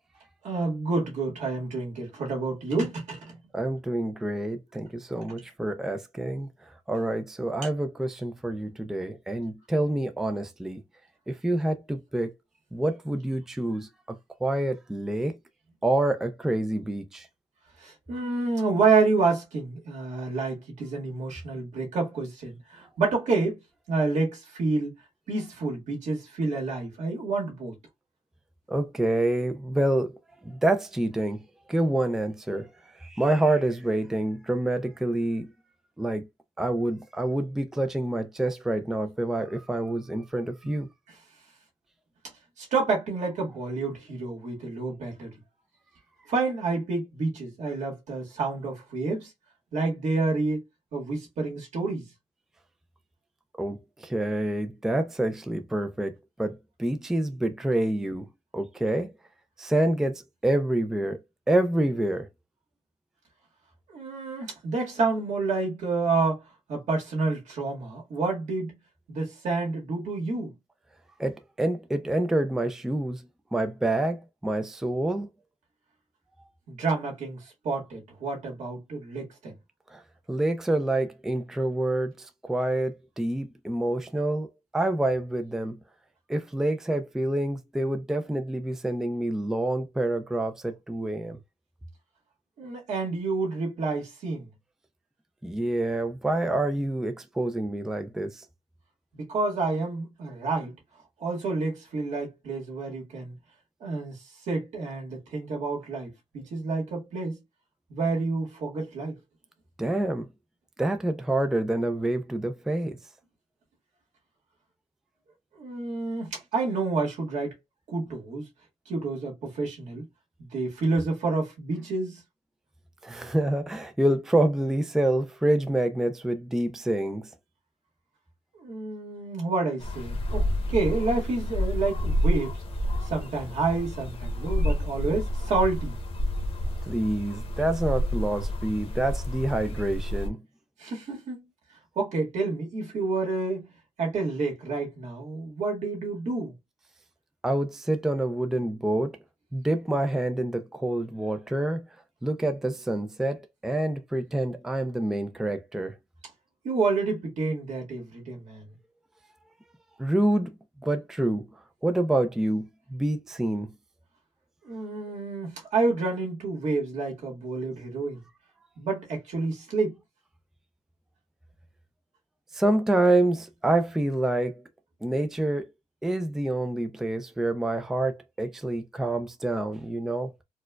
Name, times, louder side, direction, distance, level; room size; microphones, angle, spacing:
voice 1, 0.4-3.4 5.3-5.4 17.8-23.6 23.9-24.9 25.3-27.7 40.6-40.7 42.6-45.3 46.3-49.3 49.7-50.6 50.9-52.1 63.9-66.4 66.7-68.8 69.1-70.5 76.7-79.5 92.6-94.5 99.1-100.7 101.2-103.3 103.8-104.2 104.5-107.4 107.9-109.2 115.6-117.5 117.9-118.5 118.9-120.0 120.5-122.2 128.5-132.6 133.0-136.0 140.8-141.4 141.9-143.7 144.0-146.5 156.6-158.6 164.6-168.2 168.8-170.0, right 3 dB, 75° right, 1.6 m, -29 dB
voice 2, 3.5-6.5 6.9-10.8 11.3-12.3 12.7-13.9 14.4-15.4 15.8-17.3 28.7-30.1 30.4-31.4 31.7-32.7 33.0-35.5 36.0-36.3 36.6-40.9 53.6-58.3 58.5-59.1 59.6-61.2 61.5-62.3 71.2-73.2 73.5-75.3 79.9-80.0 80.3-85.8 86.3-91.4 95.4-98.4 109.8-110.3 110.8-113.0 123.0-127.3 136.9-140.4 147.4-149.2 149.5-151.8 152.2-155.9 160.0-160.5 160.8-161.5 161.8-163.7 172.5-174.6 175.0-175.7 176.0-180.3, right 1 dB, 5° right, 0.3 m, -27 dB
sound 1, 129.8-140.3, equal, 50° left, 0.8 m, -29 dB
4.4 x 2.2 x 2.2 m
wide cardioid pair, 180°, 12 cm